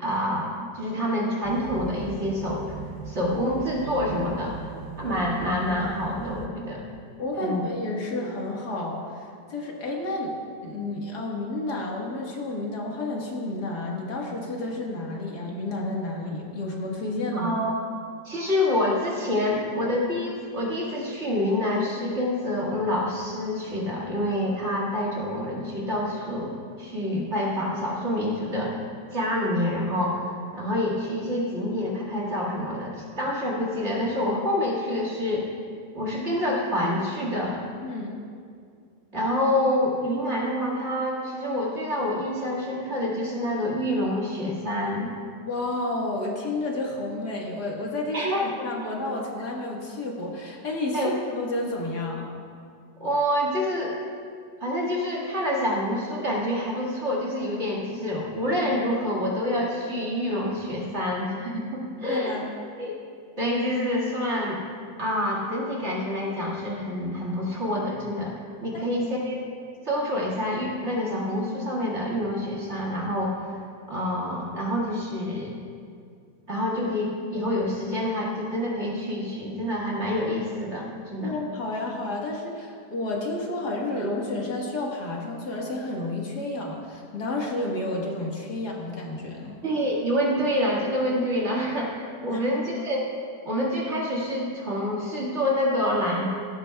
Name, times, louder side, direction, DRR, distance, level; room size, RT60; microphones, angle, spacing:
voice 1, 0.0-2.8 3.1-4.6 5.0-6.8 7.4-7.6 17.4-17.9 18.2-28.7 29.1-35.5 35.9-37.6 39.1-45.1 48.1-48.4 50.9-51.1 53.0-53.9 54.6-62.3 62.8-62.9 63.4-64.6 65.0-68.4 68.6-69.4 69.8-73.6 73.9-75.5 76.5-81.4 89.6-93.1 93.5-96.3, left 1 dB, 40° right, -4 dB, 2.2 m, -27 dB
sound 1, 1.4-6.5, right 5 dB, 55° right, 0.7 m, -39 dB
voice 2, 7.2-10.3 10.6-17.5 37.8-38.1 45.5-52.3 62.1-62.5 68.7-68.9 81.2-89.6 92.3-92.4, left 2 dB, 65° left, -2 dB, 2.1 m, -31 dB
17.0 x 14.0 x 2.3 m, 2.3 s
omnidirectional pair, 1.9 m